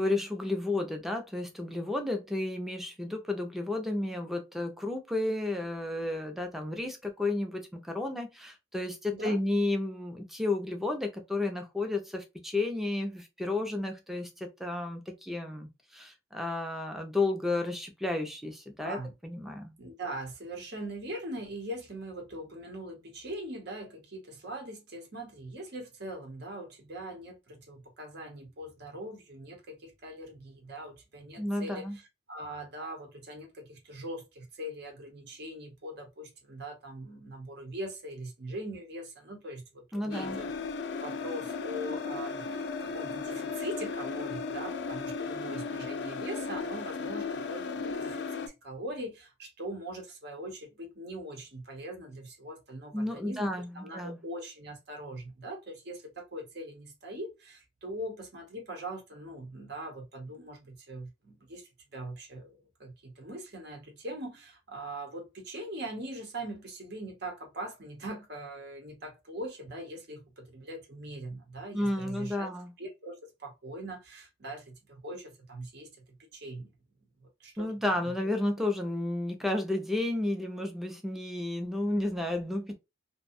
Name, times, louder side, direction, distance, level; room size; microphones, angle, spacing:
voice 1, 0.0-19.0 19.2-19.7 31.4-32.0 39.9-40.4 52.9-54.2 71.7-72.7 77.6-82.8, left 2 dB, ahead, 0.4 m, -32 dB
voice 2, 9.1-9.4 18.8-19.1 19.8-32.0 32.3-40.5 41.0-72.5 72.8-76.7 77.2-77.7, right 1 dB, 55° right, 0.9 m, -41 dB
sound 1, 40.1-48.5, left 4 dB, 60° left, 0.4 m, -35 dB
2.6 x 2.2 x 2.5 m
head